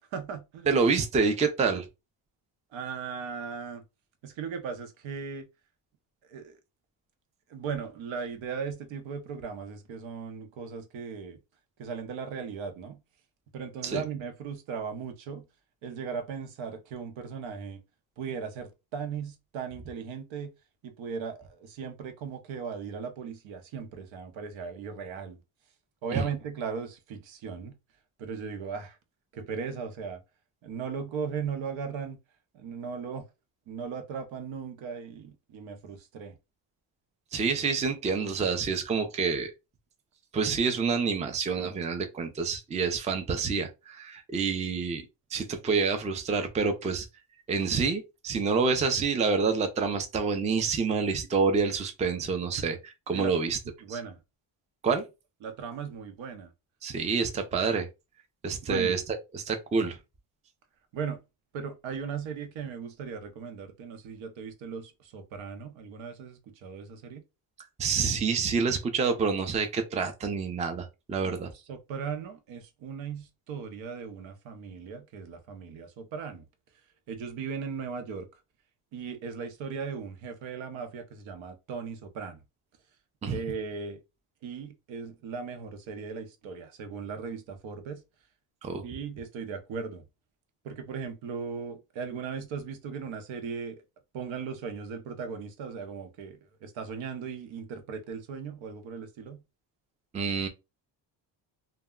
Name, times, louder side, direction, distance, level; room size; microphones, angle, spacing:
voice 1, 0.1-0.8 1.7-1.8 2.7-3.8 4.2-5.5 6.2-6.6 7.5-11.4 11.8-13.0 13.5-15.5 15.8-17.8 18.2-20.5 20.8-25.4 26.0-27.7 28.2-29.0 29.3-30.2 30.6-32.2 32.5-33.3 33.7-36.4 53.1-53.4 53.8-54.2 55.4-56.5 58.7-59.0 60.9-61.2 61.5-67.2 71.3-76.4 77.1-78.4 78.9-82.4 83.3-84.0 84.4-88.0 88.8-90.0 90.6-93.8 94.1-99.4, right 6 dB, 80° right, 0.8 m, -37 dB
voice 2, 0.7-1.8 13.8-14.0 26.1-26.3 37.3-39.5 40.3-45.0 45.3-47.1 47.5-53.6 54.8-55.0 56.8-57.9 58.4-59.0 59.3-60.0 67.8-71.5 83.2-83.4 88.6-88.8 100.1-100.5, right 5 dB, 15° right, 0.4 m, -27 dB
2.2 x 2.1 x 3.5 m
cardioid pair, 115°, 46 cm